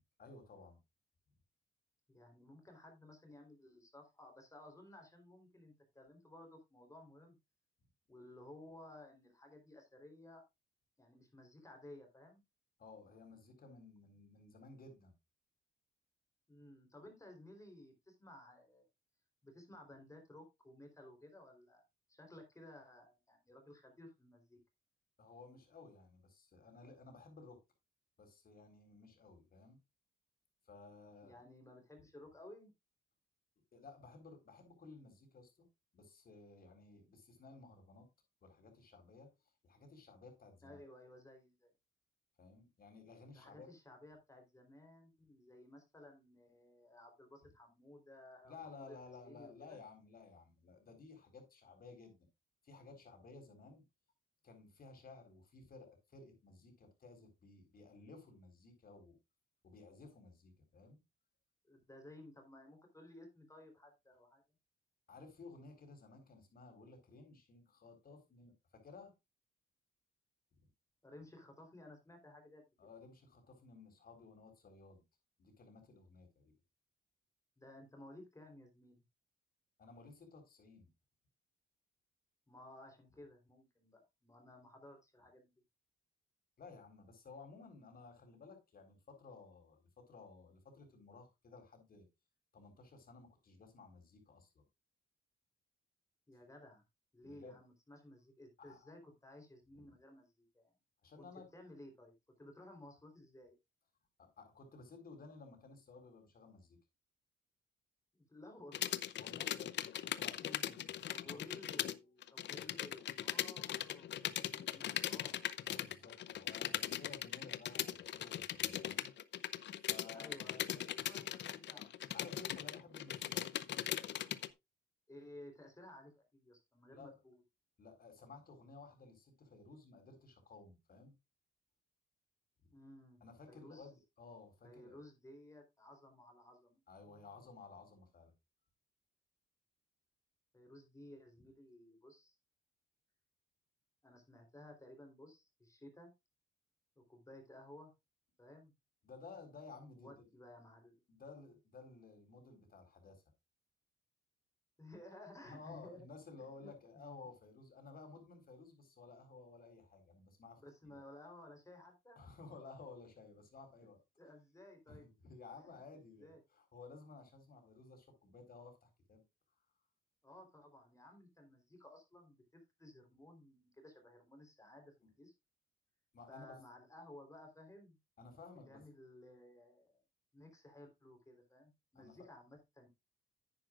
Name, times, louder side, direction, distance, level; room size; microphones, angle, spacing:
voice 1, 0.2-0.8 12.8-15.1 25.2-27.6 28.2-29.8 30.7-31.4 33.7-35.7 35.9-38.1 38.4-39.3 39.6-40.8 42.4-43.7 48.4-52.2 52.6-53.8 54.4-59.2 59.6-61.0 65.1-69.1 72.8-75.0 75.4-76.5 79.8-80.9 86.6-92.1 92.5-94.6 97.2-97.6 98.6-98.9 99.7-99.9 101.0-101.5 104.2-106.8 109.2-109.8 110.0-111.4 115.7-119.1 119.9-120.5 122.1-123.5 126.9-127.2 127.8-131.1 133.2-135.0 136.9-138.3 149.0-150.1 151.1-153.2 155.4-161.0 162.2-164.0 164.9-169.2 176.1-176.5 178.2-178.9 181.9-182.2, left 4 dB, 50° left, 4.3 m, -56 dB
voice 2, 2.1-7.4 8.1-10.4 11.0-12.4 16.5-18.9 19.4-21.8 22.1-24.6 31.2-32.7 40.6-41.7 43.3-49.0 49.2-49.8 61.7-64.4 71.0-72.9 77.6-79.0 82.5-85.5 96.3-96.8 97.1-100.7 101.2-103.6 108.1-109.0 111.1-115.5 120.1-121.9 125.1-127.4 132.7-133.2 133.5-133.9 134.6-136.8 140.5-142.4 144.0-146.1 147.0-147.9 148.4-148.7 150.0-151.0 154.8-156.1 156.4-157.2 160.6-162.2 164.2-165.1 165.6-166.4 170.2-175.3 176.3-178.0 178.7-180.0 180.3-182.9, left 1 dB, 15° left, 3.7 m, -57 dB
sound 1, 108.7-112.0 112.2-124.5, left 11 dB, 65° left, 0.7 m, -40 dB
10.0 x 9.4 x 2.4 m
cardioid pair, 90°, 20 cm